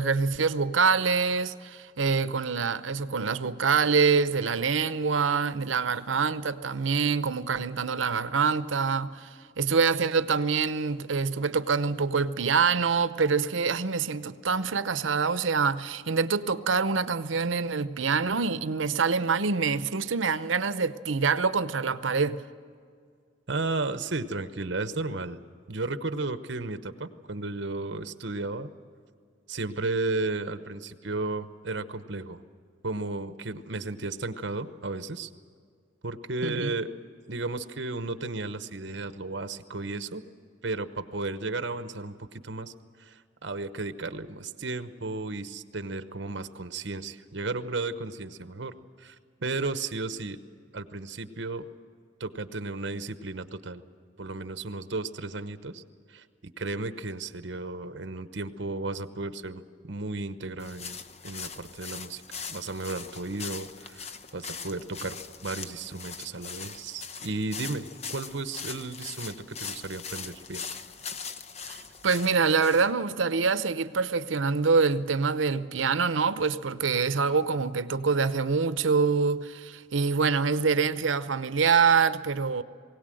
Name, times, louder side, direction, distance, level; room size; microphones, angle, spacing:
voice 1, 0.0-9.3 9.6-22.4 36.4-36.7 71.7-71.8 72.0-82.6, right 5 dB, 85° right, 0.7 m, -25 dB
voice 2, 23.5-25.4 25.7-28.7 29.5-32.4 32.8-35.3 36.0-36.9 37.3-40.2 40.6-42.7 43.0-48.7 49.0-50.4 50.7-51.7 52.2-53.8 54.2-55.8 56.1-61.0 61.2-62.2 62.5-65.2 65.4-70.6, right 3 dB, 65° right, 1.0 m, -34 dB
sound 1, 60.6-72.9, left 5 dB, 35° left, 0.8 m, -41 dB
20.5 x 18.0 x 7.8 m
head